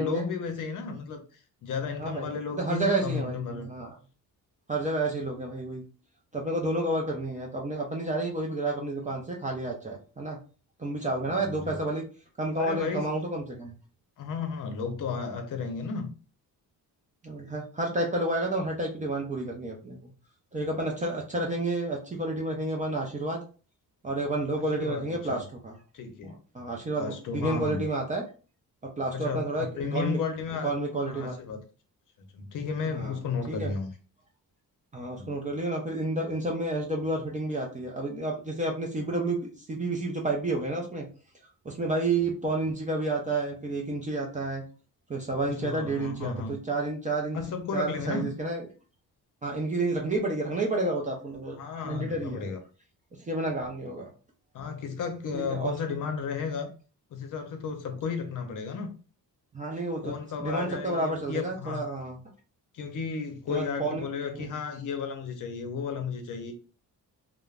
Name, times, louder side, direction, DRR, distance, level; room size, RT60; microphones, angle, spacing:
voice 1, 0.0-3.7 11.2-11.8 12.6-13.1 14.2-16.1 24.7-25.4 25.9-26.4 27.0-27.8 29.1-30.7 31.0-31.6 32.3-33.9 35.1-35.3 45.4-46.6 47.3-48.3 51.6-52.6 54.5-56.7 57.1-58.9 60.0-61.8 62.7-66.5, left 5 dB, 55° left, 5 dB, 0.6 m, -33 dB
voice 2, 2.0-3.9 4.7-5.8 6.3-10.4 10.8-12.0 12.4-13.7 17.2-20.1 20.5-23.4 24.0-25.8 26.2-28.2 29.0-29.7 29.9-30.2 30.6-31.3 32.9-33.2 33.5-33.7 34.9-41.1 41.6-44.6 45.1-47.4 47.7-48.6 49.4-51.6 51.8-52.5 53.2-54.1 55.3-55.7 59.5-62.2 63.5-64.0 64.3-64.4, right 2 dB, 20° right, -1 dB, 0.3 m, -30 dB
3.2 x 2.1 x 2.3 m, 0.37 s
wide cardioid pair, 170°, 38 cm